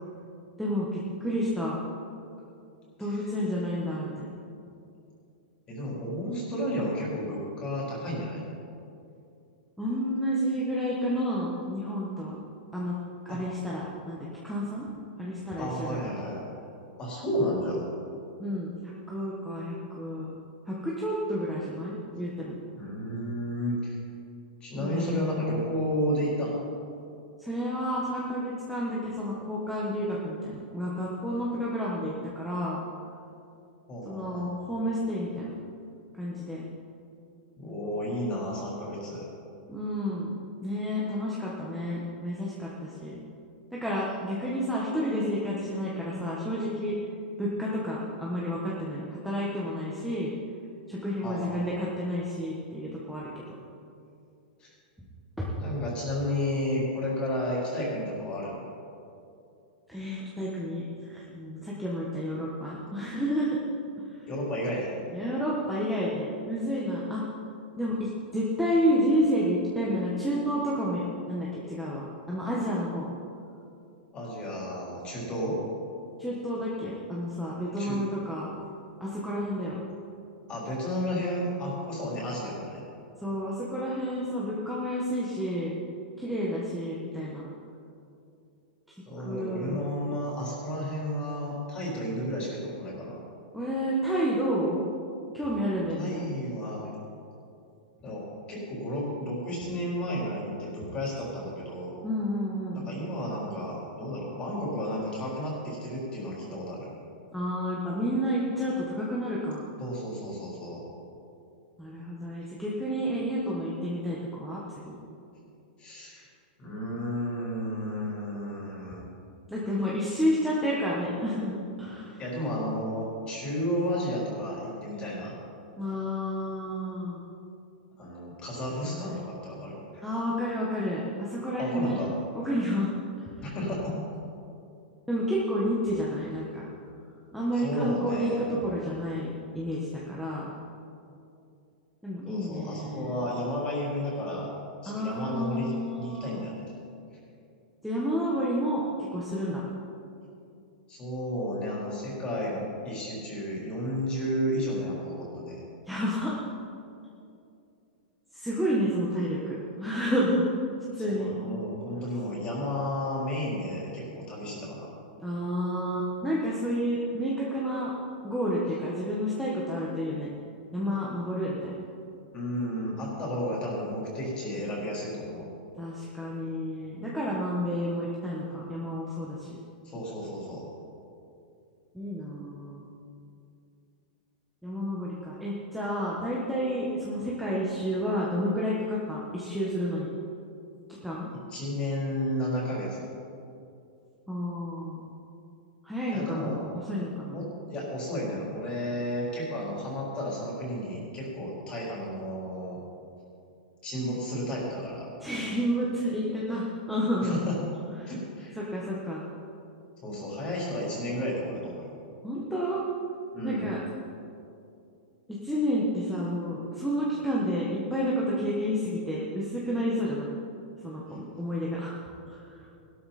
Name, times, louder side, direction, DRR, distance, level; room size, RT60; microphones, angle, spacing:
voice 1, 0.6-1.8 3.0-4.3 9.8-12.4 12.7-12.9 13.2-14.9 15.2-16.1 18.4-20.3 20.7-22.6 24.8-25.4 27.4-32.8 34.0-35.5 36.2-36.6 39.7-43.2 43.7-47.0 47.4-50.3 50.9-53.6 55.4-55.5 59.9-63.6 65.1-67.2 67.8-73.1 76.2-78.5 79.0-79.8 83.2-85.8 86.2-87.4 89.2-89.8 93.5-94.9 95.3-96.2 102.0-102.8 107.3-109.6 111.8-115.0 119.5-122.2 125.8-127.2 128.8-129.2 130.0-132.1 132.3-132.9 133.2-133.3 135.1-136.6 137.3-140.5 142.0-143.2 144.8-146.4 147.8-148.8 149.1-149.6 155.9-156.3 158.3-160.5 160.9-161.4 165.2-167.9 168.2-170.3 170.7-171.8 175.8-179.6 181.9-182.9 184.6-190.1 191.0-191.3 194.3-195.1 195.8-197.4 205.2-207.4 208.0-208.1 208.6-209.3 212.2-212.8 213.4-213.8 215.3-220.3 220.8-221.9 222.3-222.6, equal, ahead, -7 dB, 1.4 m, -30 dB
voice 2, 5.7-8.4 13.3-13.4 15.6-16.4 17.0-17.8 22.8-24.0 24.6-26.5 33.9-34.5 37.6-39.2 51.2-51.8 54.6-54.7 55.6-58.6 64.3-64.9 74.1-75.6 77.8-78.0 80.5-82.8 89.1-93.2 96.0-96.8 98.0-101.9 102.7-106.9 109.8-110.8 115.8-116.3 116.6-119.0 122.2-125.4 128.0-130.1 131.6-132.1 133.4-134.0 137.6-138.4 142.3-144.5 144.8-146.7 150.9-155.6 161.1-164.9 172.3-175.5 179.8-180.6 191.3-193.1 196.1-196.6 197.3-202.8 203.8-205.1 207.2-207.6 208.1-208.6 210.0-211.9 213.3-213.7, equal, 20° left, -4 dB, 4.2 m, -32 dB
16.5 x 12.5 x 4.3 m, 2.6 s
supercardioid pair, 160°, 5 cm